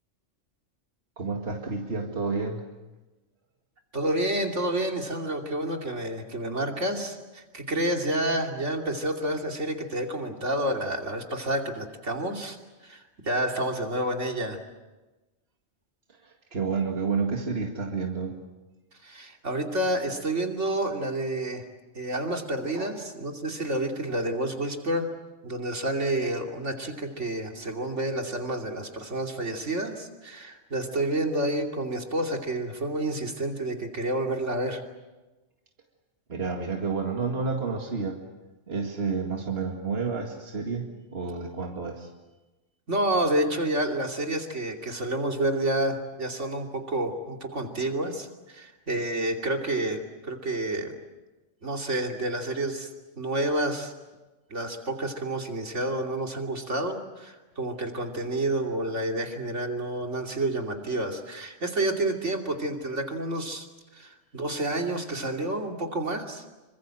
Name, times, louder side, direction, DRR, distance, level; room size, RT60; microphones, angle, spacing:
voice 1, 1.2-2.6 16.2-18.4 22.7-22.9 36.3-38.2 38.7-42.1, right 4 dB, 55° right, 1 dB, 2.4 m, -30 dB
voice 2, 3.9-12.6 12.8-14.6 19.0-21.6 21.9-25.1 25.4-34.8 42.9-51.0 51.6-52.9 53.2-53.9 54.5-63.7 63.9-66.4, right 1 dB, 75° right, 2 dB, 3.2 m, -29 dB
27.0 x 25.0 x 7.7 m, 1.1 s
omnidirectional pair, 1.3 m